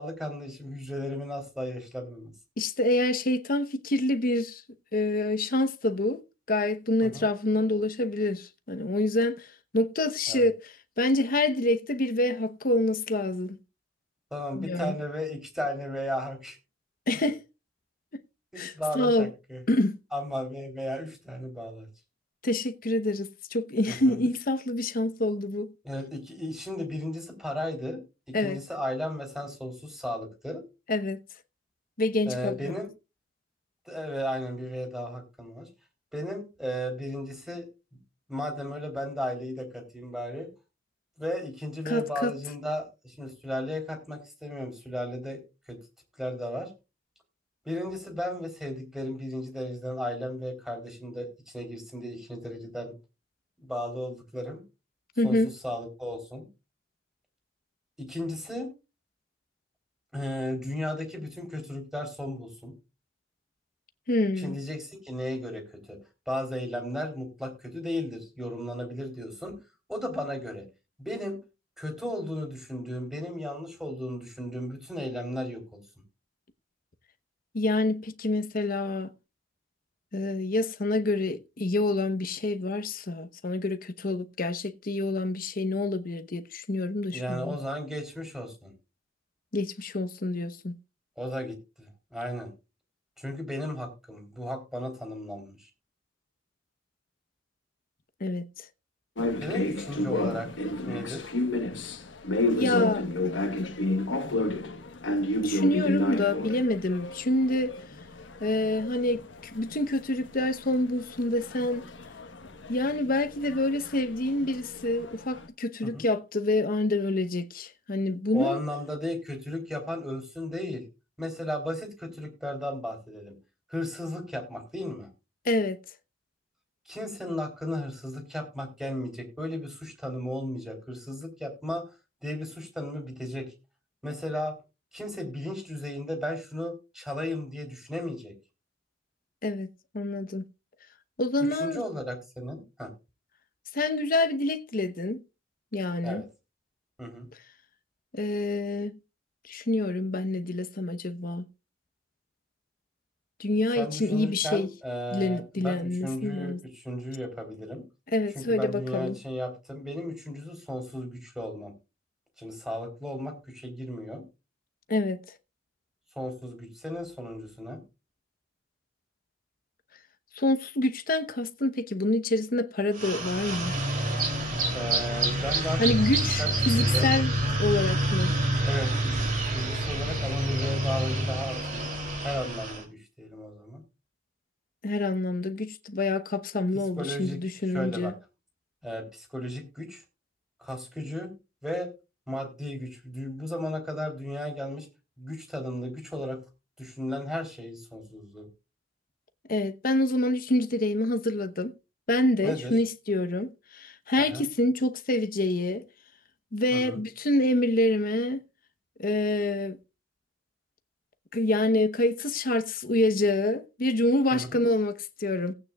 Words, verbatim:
Sağlık anlayışım hücrelerimin asla yaşlanmaması. İşte eğer şeytan fikirli bir e, şans da bu. Gayet bunun Hı hı. etrafından dolaşabilir. Hani o yüzden nokta Evet. atışı bence her dilekte bir V hakkı olması lazım Tamam, bir diyorum. tane ve iki tane veya hak. Sağ Bağlaç ol. hakkı. Ama ve veya üç tane bağlaç. Teşekkür ederiz. Çok Ne demek? insaflı bir şans oldu bu. Evet, iki, şimdi birincisi paraydı. Evet, İkincisi ailem ve sen sonsuz sağlıktı. evet. Ve genç Ee, kalmak. benim evet, aynen bir ve daha hakkım var. Benim e, birincisi madem öyle ben de aileyi de katayım bari. Ve ikinci V Kat kat. bağlacında şimdi sülaleye katmak istemiyorum. Sülalede kötü tipler de var. Birincisi ben ve sevdiklerim birinci dereceden ailem ve kardeşim de içine girsin diye ikinci dereceden bağlı olduklarım Hı hı. sonsuz sağlıklı olsun. İkincisi e, dünyadaki bütün kötülükler son bulsun. Şimdi Hmm. diyeceksin ki neye göre kötü? Bazı eylemler mutlak kötü değildir, yorumlanabilir diyorsun. O da bana göre. Benim kötü olduğunu düşündüğüm, benim yanlış olduğunu düşündüğüm bütün eylemler yok olsun. Yani peki mesela e, ya sana göre iyi olan bir şey varsa, sana göre kötü olup gerçekte iyi olan bir şey ne olabilir diye düşünüyorum da şu Yani o an. zaman geçmiş olsun. Geçmiş olsun diyorsun. O da gitti. Aynen. Çünkü benim hakkım. Bu hak bana tanımlanmış. Evet. Senin üçüncü olarak nedir? Ya düşünüyorum da bilemedim. Şimdi e, hani k- bütün kötülükler son bulsun desen, yani belki de böyle sevdiğin birisi ufak bir Hı kötülük hı. yaptı ve aniden ölecek. Hani O bunun anlamda değil, kötülük yapan ölsün değil. Mesela basit kötülüklerden bahsedelim. Hırsızlık yapmak değil mi? evet, Kimsenin hakkına hırsızlık yapmak gelmeyecek. Böyle bir suç tanımı olmayacak. Hırsızlık yapma diye bir suç tanımı bitecek. Mesela kimse bilinç düzeyinde ben şunu çalayım diye düşünemeyecek. evet anladım. O Üçüncü zaman olarak senin. Ha, sen güzel bir dilek diledin. Yani evet. Hı hı. Ee, düşünüyorum ben ne dilesem acaba. Dünya Sen için iyi bir düşünürken şey dile- eee, ben dilenmesi üçüncüyü, lazım. üçüncüyü yapabilirim. Evet Çünkü söyle ben dünya için bakalım. yaptım. Benim üçüncüsü sonsuz güçlü olmam. Şimdi sağlıklı olmak güçe girmiyor. Evet. Sonsuz güç. Senin sonuncusu ne? Sonsuz güçten kastın peki bunun içerisinde para da var mı? Eee, ben daha çok Hani güç fiziksel şekilde, fiziksel olarak mı? evet, güç fiziksel olarak ama bir V bağlacı daha atayım. Her anlamda güç diyelim o zaman. Her anlamda güç de bayağı kapsamlı oldu şimdi Psikolojik şöyle düşününce. bak. Eee, psikolojik güç, kas gücü ve maddi güç. Dü- Bu zamana kadar dünyaya gelmiş güç tanımlı, güç olarak düşünülen her şey sonsuzluğu. Evet, ben o zaman üçüncü dileğimi hazırladım. Ben de şunu Nedir? istiyorum. Aha. Herkesin çok seveceği Hı ve hı. bütün emirlerime e, yani kayıtsız şartsız uyacağı bir Hı cumhurbaşkanı hı. olmak istiyorum.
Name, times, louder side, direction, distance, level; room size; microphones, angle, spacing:
voice 1, 0.0-2.3 7.0-7.3 10.3-10.5 14.3-16.6 18.5-19.6 20.1-21.9 23.9-24.2 25.8-28.0 28.3-30.6 32.3-32.9 33.9-35.7 36.1-37.6 38.3-40.5 41.2-45.4 45.7-45.8 46.2-46.7 47.6-52.9 53.6-54.6 55.2-56.5 58.0-58.7 60.1-62.7 64.4-66.0 66.3-69.6 69.9-70.6 71.0-71.4 71.8-75.8 87.1-88.7 91.2-92.5 93.2-95.7 99.4-100.5 100.8-101.3 115.8-116.0 118.3-120.8 121.2-123.4 123.7-125.1 126.9-131.9 132.2-133.5 134.0-134.6 134.9-138.3 141.6-142.9 146.0-146.2 147.0-147.3 153.8-157.8 158.3-161.7 162.4-164.2 166.1-167.8 174.7-175.8 176.2-177.2 178.6-181.9 182.2-183.8 186.7-187.4 187.7-188.1 188.8-190.0 190.6-191.3 191.6-191.9 192.3-194.9 195.2-196.4 196.8-198.5 202.4-202.7 204.2-204.4 206.7-207.0 214.3-214.5, left 1 dB, 5° right, 3.3 m, -35 dB
voice 2, 2.6-4.6 4.9-6.2 6.5-9.5 9.7-10.5 11.0-13.6 14.6-15.0 17.1-17.4 18.6-19.3 19.7-20.0 22.4-25.7 28.3-28.6 30.9-31.2 32.0-32.7 41.9-42.3 55.2-55.5 64.1-64.6 77.5-79.1 80.1-87.6 89.5-90.8 98.2-98.5 102.5-103.1 105.4-107.7 108.4-111.8 112.7-118.6 125.5-125.8 139.4-139.7 139.9-140.4 141.2-141.8 143.7-145.2 145.7-146.2 148.2-149.0 149.5-151.5 153.4-154.7 155.1-156.6 158.1-159.2 164.9-165.2 170.4-173.7 175.8-177.3 177.6-178.3 184.8-188.1 199.5-201.7 202.1-205.8 206.5-208.4 209.0-209.8 211.3-215.5, left 2 dB, 50° left, 0.9 m, -27 dB
sound 1, 99.2-110.0 110.3-115.5, left 2 dB, 75° left, 1.1 m, -31 dB
sound 2, 172.9-182.8, right 1 dB, 45° right, 2.8 m, -27 dB
18.0 x 8.8 x 2.3 m
head